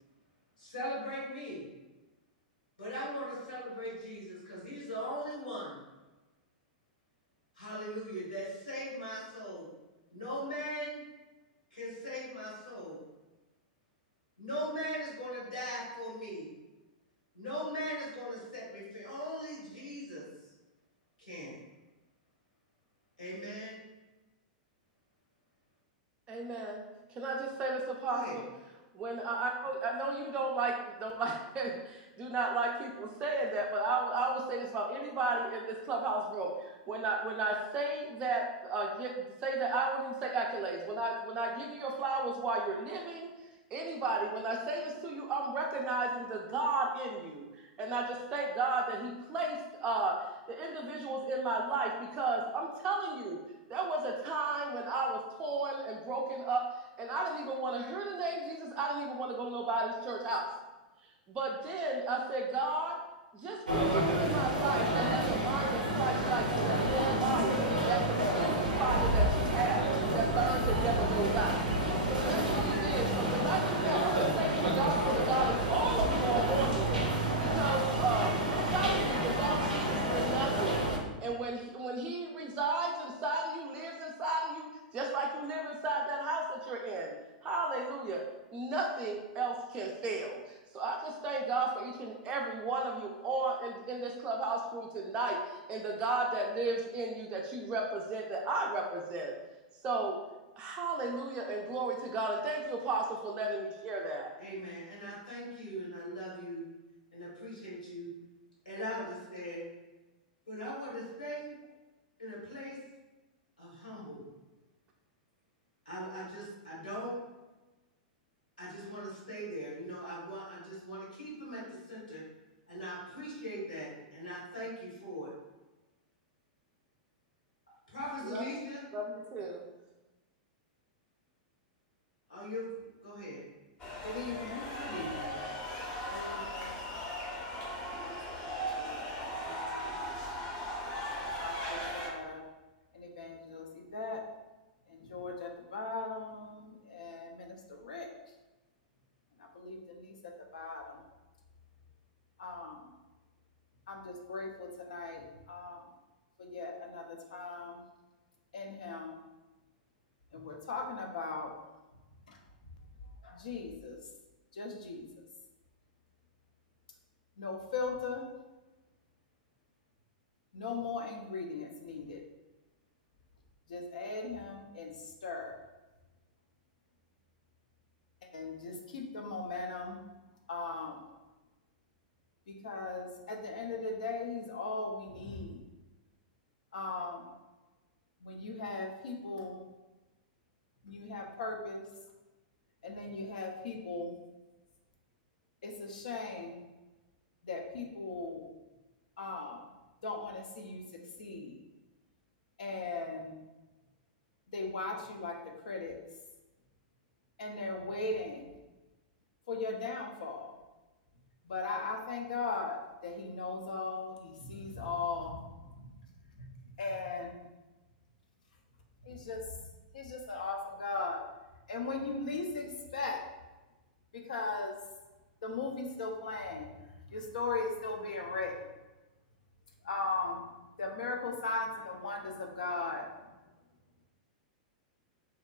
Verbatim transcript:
celebrate me. But I want to celebrate Jesus because he's the only one, hallelujah, that saved my soul. No man can save my soul. No man is going to die for me. No man is going to set me free. Only Jesus can. Amen. Amen. Can I just say this, Apostle? When I, I, I know you don't like, don't like, do not like people saying that, but I, I will say this about anybody in this clubhouse room. When I, when I say that, uh, get, say that, I don't even say accolades. When I, when I give you your flowers while you're living, anybody, when I say this to you, I'm recognizing the God in you. And I just thank God that he placed uh, the individuals in my life, because I'm telling you, there was a time when I was torn and broken up, and I didn't even want to hear the name Jesus. I didn't even want to go to nobody's church house. But then I said, God, just put people in my life that has a mind of Christ like you, that their body, that's the same fire that you have, that burns and never goes out. So that's what it is. So tonight, I'm just saying the gospel of God is all of you are on me. Because uh, I'm telling you, without Jesus, there's nothing. And when, when he resides inside of you, lives inside of you, just like you live inside that house that you're in, hallelujah, nothing else can fail. So I just thank God for each and every one of you on in, in this clubhouse room tonight, and the God that lives in you, that you represent, that I represent. So hallelujah and glory to God. And thank you, Apostle, for letting me share that. Amen. And I thank you, and I love you, and appreciate you, and I understand. But I want to stay in a place of humble. I, I just, I don't, I just want to stay there. You know, I want, I just want to keep them at the center, and I appreciate that, and I thank you for it. Prophet Alicia? Love you too. Oh, you, go ahead. And then you can George at the bottom, and Minister Rick, and I believe Denise at the bottom. Um, I'm just grateful tonight um, for yet another time in him. And we're talking about Jesus, just Jesus. No filter, no more ingredients needed. Just add him and stir. And just keep the momentum. Um, because at the end of the day, he's all we need. Um, when you have people, you have purpose, and then you have people, it's a shame that people um, don't want to see you succeed. And they watch you like the critics, and they're waiting for your downfall. But I, I thank God that he knows all, he sees all, and he's just, he's just an awesome God. And when you least expect, because the movie's still playing, your story is still being written. Um, the miracle signs and the wonders of God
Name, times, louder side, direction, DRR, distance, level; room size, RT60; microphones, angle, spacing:
voice 1, 0.6-1.6 2.8-5.8 7.5-9.7 10.1-11.0 11.7-13.0 14.4-16.5 17.3-20.2 21.2-21.6 23.2-23.8 28.1-28.4 104.4-106.6 107.1-108.1 108.6-109.6 110.5-111.5 112.2-112.8 113.6-114.2 115.8-117.1 118.6-122.2 122.7-125.3 127.9-128.8 132.3-132.7 133.0-133.5 134.7-135.4, equal, 85° left, -6 dB, 1.2 m, -40 dB
voice 2, 26.3-26.8 27.1-28.5 28.9-43.3 43.7-53.4 53.7-56.6 57.0-60.4 61.3-63.0 63.3-67.6 67.9-69.9 70.1-71.6 72.1-80.8 81.2-87.1 87.4-88.2 88.5-99.3 99.8-100.2 100.6-104.3 128.2-128.4 128.9-129.6, right 2 dB, 25° right, 0 dB, 0.4 m, -34 dB
sound 1, 63.7-81.0, right 1 dB, 90° right, 0.4 m, -30 dB
sound 2, 133.8-142.1, equal, 25° left, 0.6 m, -38 dB
voice 3, 134.0-134.6 136.0-137.3 138.0-138.2 138.4-139.9 141.4-142.4 142.9-144.2 144.9-148.1 149.4-150.1 150.5-151.0 152.4-152.9 153.9-155.9 156.4-157.8 158.5-159.1 160.3-161.5 162.3-162.4 163.2-164.0 164.5-165.0 167.4-168.2 170.5-172.2 173.7-174.9 175.2-175.6 178.3-180.0 180.5-181.0 182.5-185.6 186.7-187.3 188.2-189.6 190.8-191.8 192.8-194.1 195.6-196.6 197.4-198.5 199.2-199.6 200.0-200.8 201.2-201.6 202.6-203.4 204.5-205.4 205.7-206.0 207.4-208.5 209.5-210.6 211.4-212.8 213.0-216.0 216.4-216.5 216.8-217.5 219.0-219.4 219.9-221.2 221.7-223.2 224.1-224.8 225.4-226.7 227.1-228.7 229.8-230.4 230.8-233.1, left 3 dB, 70° left, 2 dB, 0.4 m, -38 dB
2.7 x 2.1 x 2.2 m, 1.1 s
figure-of-eight pair, 100°, 4 cm